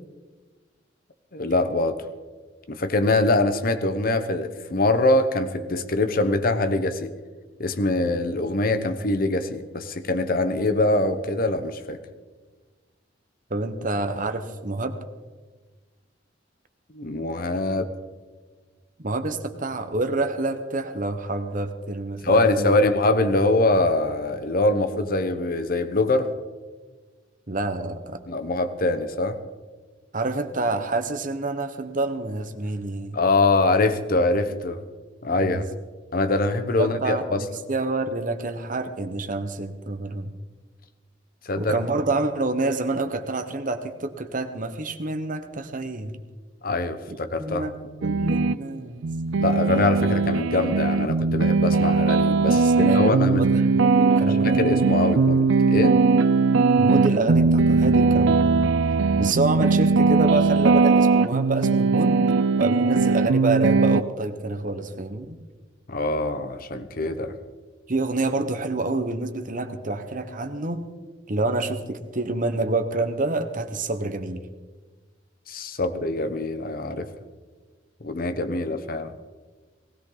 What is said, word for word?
لا برضه. انا فاكر إن أنا- لا انا سمعت اغنيه في في مره كان في الديسكريبشن بتاعها ليجاسي. اسم الاغنيه كان فيه ليجاسي، بس كانت عن ايه بقى وكده لا مش فاكر. طب انت عارف مهاب؟ مهاب. مهاب يا اسطى بتاع والرحلة بتحلى وحبة بترمي في ثواني ثواني، قلبي. مهاب اللي هو اللي هو المفروض زي زي بلوجر. لا لا. لا مهاب تاني صح. عارف انت حاسس ان انا في الضلمة يا زميلي؟ اه عرفته عرفته. بس ايوه. انا ده انا بحب ده الاغنيه دي بتاع اصلا. نفسي اوري لك الحرق دي شمس التغرب. وكان تصدق. برضه عامل اغنية زمان اوي كانت طالعة ترند على تيك توك بتاعت مفيش منك تخيل. ايوه افتكرتها. منك كل الناس. لا اغاني على فكره كانت جامده يعني، انا كنت بحب اسمع اغاني بس اللي هو انا مود من- هادي مش فاكر وكرمانة. اسمه قوي كنت ايه. مود الأغاني بتاعته هادي وكرمانة. بس هو عمل شيفت كده بقى خلى بدل اسمه المهاب بقى اسمه الموند، بقى بينزل أغاني بقى راب بقى وطيب تاني خالص فاهمني. اه عشان كده. في أغنية برضو حلوة قوي بالنسبة اللي أنا كنت بحكي لك عنه، اللي هو أنا شفت كتير منك بقى الكلام ده بتاعت الصبر جميل. الصبر جميل، ايوه عارفها. اغنيه جميله فعلا.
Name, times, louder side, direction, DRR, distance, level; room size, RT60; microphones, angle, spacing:
voice 1, 1.3-2.1 2.7-7.1 7.6-12.0 16.9-17.9 22.2-26.3 28.3-29.4 33.1-34.8 35.2-35.6 36.1-37.4 41.4-41.8 46.6-47.7 49.4-53.4 54.3-56.0 65.9-67.3 75.5-77.1 78.0-79.1, left 2 dB, 50° left, 9 dB, 1.0 m, -23 dB
voice 2, 13.5-15.0 19.0-22.8 27.5-28.2 30.1-33.2 35.4-35.6 36.8-40.3 41.6-46.2 47.1-47.7 48.0-49.1 52.5-54.6 56.8-58.5 58.9-62.2 62.6-65.4 67.9-70.8 71.3-74.5, right 2 dB, 45° right, 9 dB, 1.2 m, -27 dB
sound 1, 48.0-48.5 49.0-64.0, right 4 dB, 90° right, 0.5 m, -19 dB
19.0 x 16.5 x 4.0 m, 1.4 s
head